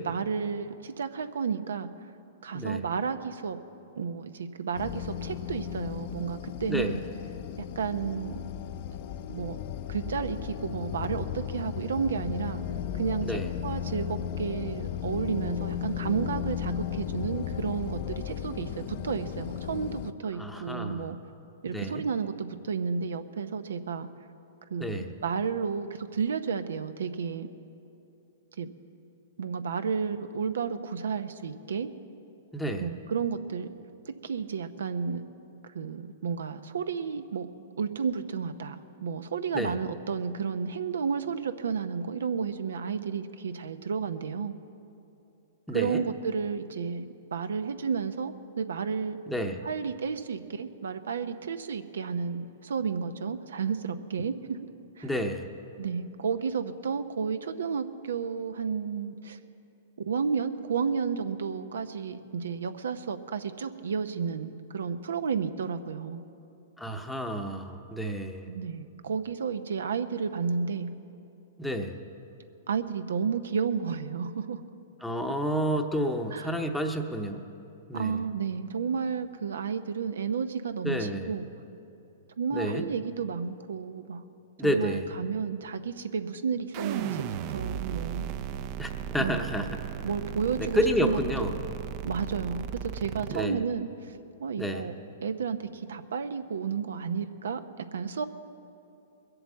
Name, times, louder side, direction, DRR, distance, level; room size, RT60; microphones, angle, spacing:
voice 1, 0.0-1.9 2.4-3.6 4.0-7.0 7.8-8.4 9.3-9.6 9.9-12.6 12.9-21.2 21.6-24.1 24.7-27.5 28.6-28.7 29.4-31.9 32.8-33.7 34.1-35.2 35.6-37.5 37.8-44.6 45.7-47.1 47.3-49.2 49.6-54.6 55.0-55.1 55.8-59.4 60.0-66.2 68.5-70.9 72.7-74.6 76.3-76.6 77.9-81.5 82.4-84.2 84.6-88.2 89.2-89.5 90.0-91.2 92.0-94.1 94.4-94.9 95.2-98.2, right 6 dB, 85° right, 10 dB, 0.7 m, -32 dB
sound 1, 4.7-20.1, left 10 dB, 50° left, 0.5 m, -35 dB
voice 2, 6.7-7.0 13.2-13.5 20.3-21.1 21.7-22.0 24.8-25.1 32.5-32.9 39.5-39.7 45.7-46.0 49.3-49.7 55.0-55.5 66.8-68.5 71.6-72.0 75.0-77.4 77.9-78.2 80.8-81.3 82.5-82.9 84.6-85.1 88.8-89.7 90.6-91.5 93.3-93.6 94.6-94.9, equal, 5° left, 2 dB, 0.8 m, -30 dB
sound 2, 86.7-93.4, right 8 dB, 40° right, 0.5 m, -36 dB
21.0 x 8.0 x 7.4 m, 2.8 s
hypercardioid pair, 135°, 0 cm